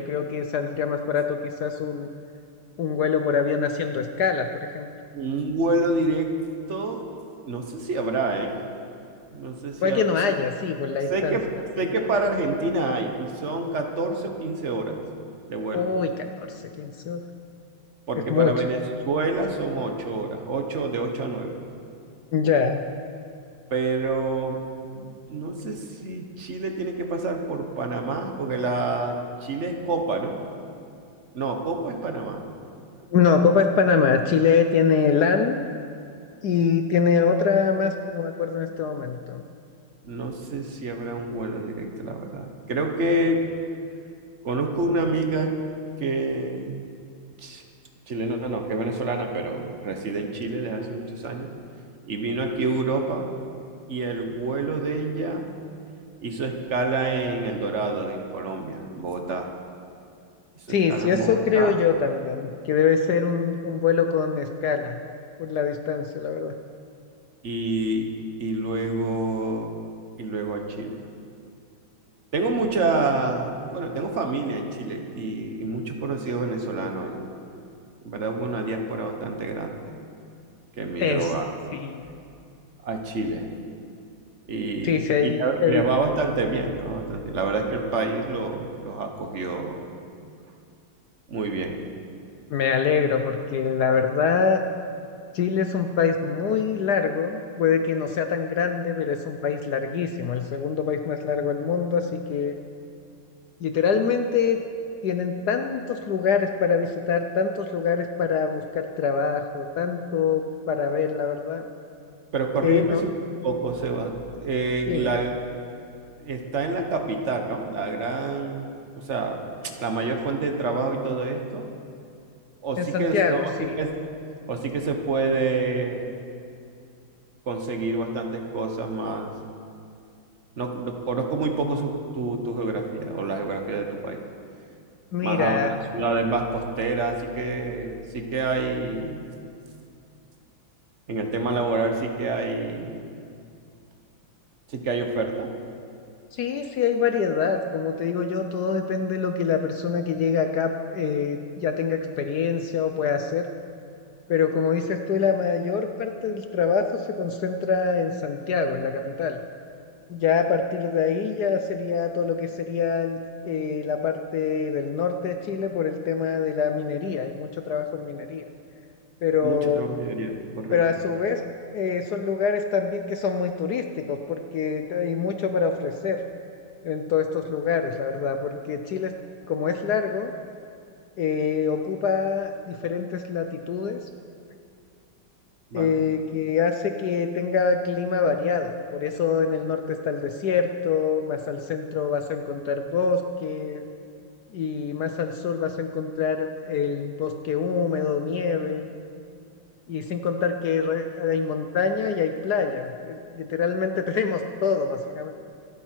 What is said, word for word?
creo que saldría más barato quizás un, un vuelo por avión haciendo escala, por ejemplo. Un vuelo directo, no sé si habrá, ¿eh? No sé si puede que no haya, sí, por la sé distancia. Que, sé que para Argentina hay, y son catorce o quince horas de vuelo. Uy, catorce, quince horas. Porque es para mucho. Venezuela son ocho horas, ocho, de ocho a nueve. Ya. Pero no sé si Chile tiene que pasar por Panamá, porque la Chile es Copa, ¿no? No, Copa es Panamá. No, Copa es Panamá. Chile tiene LAN y tiene otra más, no me acuerdo en este momento. No sé si habrá un vuelo directo, la verdad. Creo que conozco una amiga que chilena, no, no, que es venezolana, pero reside en Chile desde hace muchos años y vino aquí a Europa y el vuelo de ella hizo escala en El Dorado, en Colombia, en Bogotá. Sí, sí, eso creo yo también, que debe ser un, un vuelo con escala, por la distancia, la verdad. Y, y luego, y luego a Chile. Tengo mucha, bueno, tengo familia en Chile y, y muchos conocidos venezolanos. En verdad hubo una diáspora bastante grande que emigró a, a Chile. Y, sí, sí, y le va bastante bien, ¿no? La verdad es que el país lo, los acogió muy bien. Me alegro porque la verdad Chile es un país muy largo, puede que no sea tan grande, pero es un país larguísimo, el segundo país más largo del mundo, así que literalmente tienen tantos lugares para visitar, tantos lugares para buscar trabajo, tanto para ver, la verdad. Pero corrígeme un poco, Seba. Eh, sí. la, está en la capital, ¿no? La gran, o sea, la mayor fuente de trabajo y todo esto. O en sí Santiago, que, sí. Es, o sí que se puede conseguir bastantes cosas más. No, no conozco muy poco su, tu, tu geografía o la geografía de tu país. Mira, más la de más costera, así que sí que hay. En el tema laboral sí que hay, sí que hay oferta. Sí, sí hay variedad. Como te digo yo, todo depende de lo que la persona que llega acá eh, ya tenga experiencia o pueda hacer. Pero como dices tú, la mayor parte del trabajo se concentra en Santiago, en la capital. Ya a partir de ahí ya sería todo lo que sería eh, la parte del norte de Chile por el tema de la minería. Hay mucho trabajo en minería. Pero, pero a su vez eh, son lugares también que son muy turísticos porque hay mucho para ofrecer en todos estos lugares, la verdad, porque Chile, como es largo, eh, ocupa diferentes latitudes eh, que hace que tenga clima variado. Por eso en el norte está el desierto, más al centro vas a encontrar bosque y más al sur vas a encontrar el bosque húmedo, nieve. Y sin contar que hay montaña y hay playa. Literalmente tenemos todo, básicamente.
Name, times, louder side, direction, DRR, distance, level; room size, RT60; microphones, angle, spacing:
voice 1, 0.0-2.1 2.8-4.9 9.8-11.4 15.7-17.2 18.3-18.5 22.3-22.8 33.1-35.6 36.4-39.4 60.7-65.0 65.4-66.5 81.0-81.3 81.7-82.1 84.8-85.8 92.5-94.6 95.3-102.5 103.6-104.6 105.0-111.7 112.6-113.0 114.9-115.1 122.8-123.7 135.1-135.7 146.4-153.5 154.3-159.4 160.1-163.2 163.4-168.4 169.2-169.8 170.7-171.4 171.7-176.2 176.8-179.1 179.5-180.3 181.2-184.0 185.7-193.8 194.5-198.9 199.9-205.3, left 6 dB, 70° left, 6 dB, 1.0 m, -24 dB
voice 2, 5.1-6.3 6.7-7.0 7.4-8.6 9.3-10.1 11.1-11.5 11.8-15.0 15.5-15.9 18.1-18.8 19.1-21.5 23.7-30.4 31.3-32.4 40.0-43.4 44.4-45.5 46.0-46.8 47.4-47.6 48.1-51.5 52.1-53.3 53.9-55.5 56.2-59.5 60.7-61.7 67.4-68.1 68.4-69.7 70.2-71.1 72.3-77.6 78.0-79.9 80.8-81.5 82.8-83.5 84.5-89.9 91.3-91.8 112.3-113.0 113.4-115.3 116.2-121.7 122.6-123.5 123.8-123.9 124.5-126.1 127.5-129.3 130.6-134.2 135.2-135.6 135.9-139.4 141.1-143.0 144.7-145.5 169.4-170.8 185.7-186.1, right 3 dB, 40° right, 4 dB, 1.2 m, -27 dB
26.5 x 8.8 x 4.5 m, 2.4 s
omnidirectional pair, 2.3 m